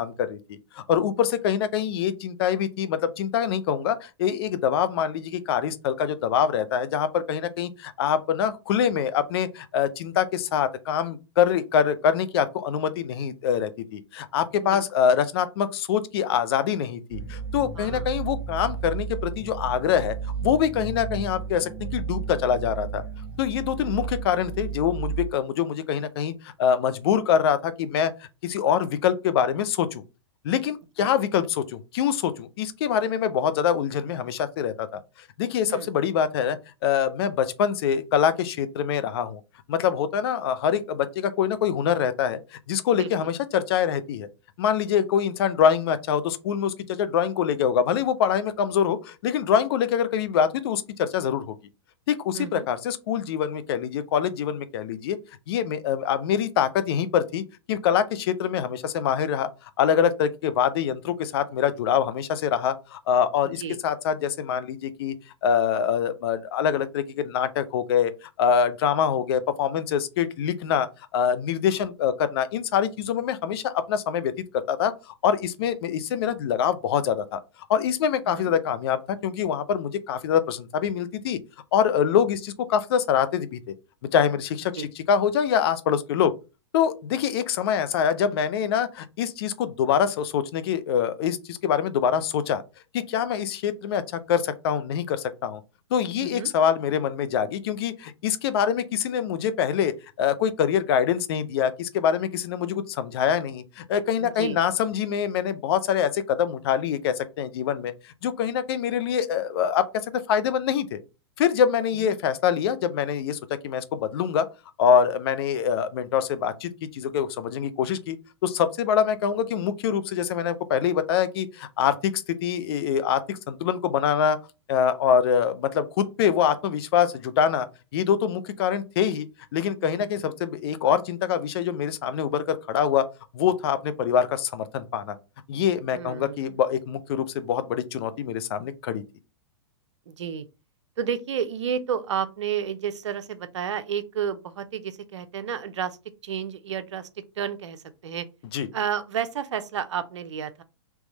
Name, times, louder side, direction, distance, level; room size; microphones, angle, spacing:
voice 1, 0.0-20.2 20.4-23.0 23.4-30.0 30.4-35.0 35.4-36.6 36.8-39.4 39.7-44.3 44.6-51.5 52.1-55.2 55.5-59.5 59.8-65.1 65.4-70.9 71.1-74.9 75.2-77.4 77.7-81.4 81.7-83.7 84.0-86.3 86.7-92.6 92.9-95.6 95.9-109.8 110.1-111.0 111.4-114.5 114.8-118.2 118.4-124.4 124.7-127.7 127.9-129.3 129.5-133.0 133.3-135.2 135.5-139.0 148.5-148.7, left 8 dB, 60° left, 0.6 m, -24 dB
sound 1, 17.1-25.2, right 6 dB, 10° right, 1.0 m, -33 dB
voice 2, 17.8-18.1 23.8-24.1 35.7-35.9 42.9-43.3 52.3-52.7 63.4-63.8 78.3-78.5 84.8-84.9 96.2-96.5 104.2-104.6 111.9-112.1 129.8-130.0 135.9-136.6 140.1-140.4 141.0-146.0 146.2-148.3 148.7-150.6, right 8 dB, 80° right, 0.6 m, -31 dB
3.5 x 3.0 x 4.1 m
hypercardioid pair, 125°, 15 cm